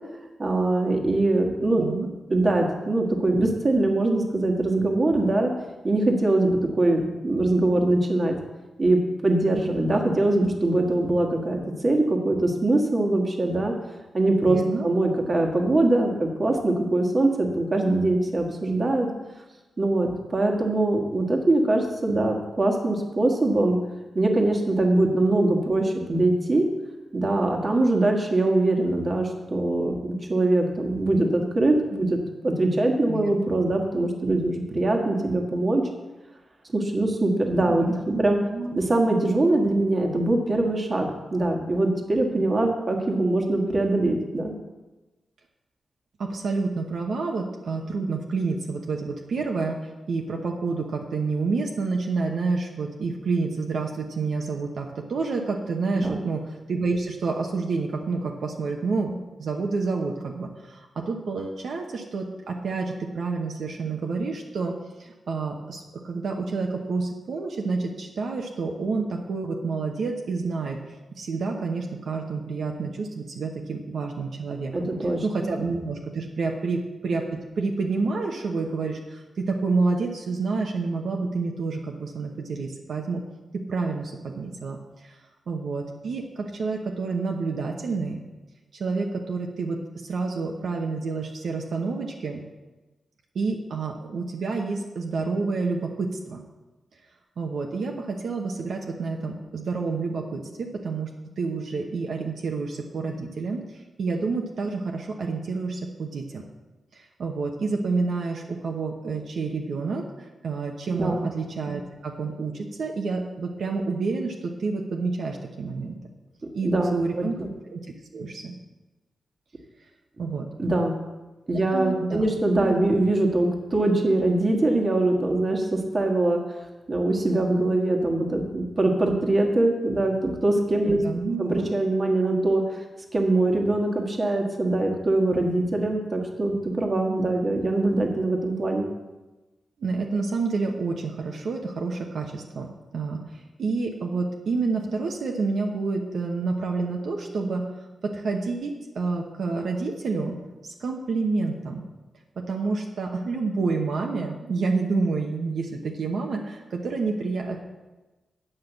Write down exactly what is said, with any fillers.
А, и, ну да, это, ну, такой бесцельный, можно сказать, разговор, да, и не хотелось бы такой разговор начинать и поддерживать, да. Хотелось бы, чтобы у этого была какая-то цель, какой-то смысл вообще, да, а не просто Верно. там: "Ой, какая погода, как классно, какое солнце". Там каждый день все обсуждают. Ну вот, поэтому вот это, мне кажется, да, классным способом. Мне, конечно, так будет намного проще подойти, да, а там уже дальше я уверена, да, что человек там будет открыт, будет отвечать на мой Верно. вопрос, да, потому что людям же приятно тебе помочь. Слушай, ну супер, да, вот прям самое тяжелое для меня- это был первый шаг, да. И вот теперь я поняла, как его можно преодолеть, да. Абсолютно права. Вот, а, трудно вклиниться вот в это вот первое, и про погоду как-то неуместно начинать, знаешь, вот, и вклиниться: "Здравствуйте, меня зовут так-то", тоже как-то, знаешь, вот, ну, ты боишься, что осуждение, как, ну, как посмотрят, ну, зовут и зовут, как бы. А тут получается, что, опять же, ты правильно совершенно говоришь, что, а, с когда у человека просят помощи, значит, считают, что он такой вот молодец и знает. Всегда, конечно, каждому приятно чувствовать себя таким важным человеком. Это Ну, точно. хотя бы немножко. Ты ж пря при пряпод приподнимаешь его и говоришь: "Ты такой молодец, всё знаешь, а не могла бы ты мне тоже как бы со мной поделиться?" Поэтому ты правильно всё подметила. Вот. И как человек, который наблюдательный, человек, который ты вот сразу правильно делаешь все расстановочки, и, а, у тебя есть здоровое любопытство. Вот. И я бы хотела бы сыграть вот на этом здоровом любопытстве, потому что ты уже и ориентируешься по родителям, и я думаю, ты также хорошо ориентируешься по детям. Вот. И запоминаешь, у кого, э, чей ребенок, а, чем он Да. отличается, как он учится. И я вот прямо уверена, что ты вот подмечаешь такие моменты, и у Да, своего ребенка точно. тоже интересуешься. Вот. Да. Я, Поэтому да. конечно, да, ви вижу там, кто чей родитель. Я уже там, знаешь, составила, э, у себя в голове там вот это пор портреты, да, кто кто с кем. Я с Да. обращаю внимание на то, с кем мой ребенок общается, да, и кто его родители. Так что ты права, да, я я наблюдательна в этом плане. Н это на самом деле очень хорошо, это хорошее качество. А, и вот именно второй совет у меня будет, э, направлен на то, чтобы подходить, а, к родителю с комплиментом. Потому что любой маме, я не думаю, есть ли такие мамы, которые неприя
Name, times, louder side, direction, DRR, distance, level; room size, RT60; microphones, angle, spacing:
voice 1, 0.4-1.8 2.3-5.5 5.8-8.3 8.8-13.7 14.1-19.1 19.8-23.8 24.1-26.7 27.1-35.8 36.7-38.4 38.7-44.6 55.9-56.2 74.7-75.5 110.9-111.3 116.6-117.5 120.2-120.3 120.6-121.0 121.5-126.4 126.9-131.0 131.4-132.8 133.1-138.9, right 2 dB, 30° right, 1 dB, 1.6 m, -23 dB
voice 2, 1.8-2.1 14.5-14.9 33.1-33.3 37.8-38.8 46.2-64.7 65.0-70.8 71.2-74.9 75.2-83.2 83.7-85.2 85.5-88.2 88.8-92.4 93.3-96.4 97.4-101.1 101.4-106.4 106.9-110.0 110.4-116.0 116.5-117.4 117.7-117.8 118.1-118.5 120.2-120.5 121.7-122.2 122.6-122.8 130.9-131.6 139.8-142.7 142.9-147.6 148.0-150.3 150.6-151.8 152.5-157.6, right 4 dB, 70° right, 0 dB, 1.0 m, -29 dB
9.0 x 5.6 x 8.0 m, 1.1 s
wide cardioid pair, 120°, 0 cm